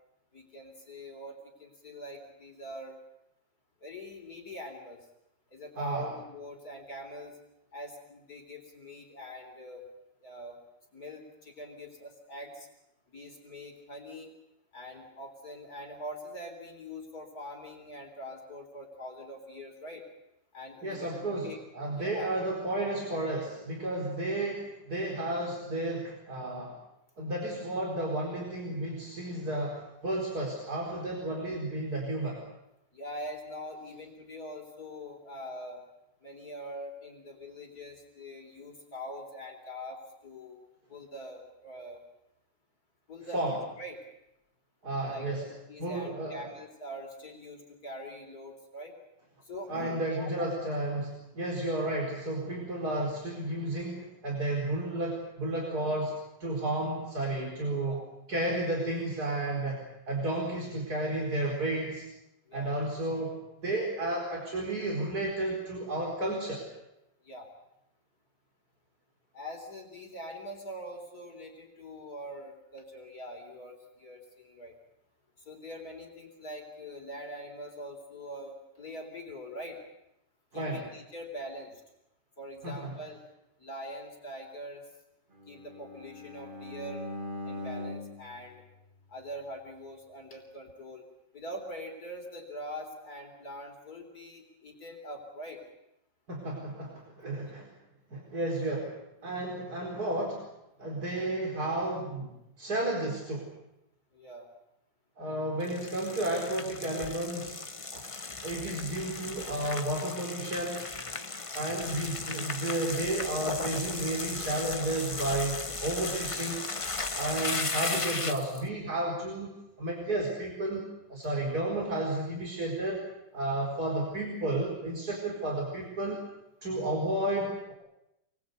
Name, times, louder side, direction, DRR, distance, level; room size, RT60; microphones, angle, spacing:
voice 1, 0.3-3.0 3.8-5.1 5.5-7.4 7.7-9.9 10.2-10.6 10.9-12.7 13.1-14.3 14.7-20.1 20.5-21.1 21.4-21.6 22.0-22.3 32.9-35.8 36.2-40.6 40.9-42.0 43.1-44.0 45.1-49.0 49.4-50.5 57.8-58.0 62.5-62.8 67.2-67.5 69.3-74.8 75.4-79.8 80.5-81.8 82.4-83.2 83.6-84.8 85.5-87.1 87.4-88.6 89.1-91.0 91.3-95.6 97.5-97.6 104.1-104.5 117.1-117.4, equal, 55° left, 1 dB, 4.3 m, -43 dB
voice 2, 5.8-6.1 20.8-26.7 27.2-32.4 43.3-43.6 44.8-45.4 45.8-46.5 49.7-56.1 56.4-58.0 58.3-59.8 60.1-62.0 62.5-63.4 63.6-66.6 80.5-80.9 82.6-83.0 96.3-97.7 98.1-100.4 100.8-103.5 105.2-107.5 107.9-108.1 108.4-110.8 111.5-116.6 117.1-119.5 119.8-123.0 123.3-126.2 126.6-127.7, right 1 dB, 55° right, -1 dB, 5.1 m, -32 dB
Bowed string instrument, 85.4-89.5, left 1 dB, 25° right, 2.4 m, -42 dB
sound 1, 105.6-118.6, left 3 dB, 25° left, 0.8 m, -36 dB
28.0 x 22.0 x 8.3 m, 0.88 s
omnidirectional pair, 1.9 m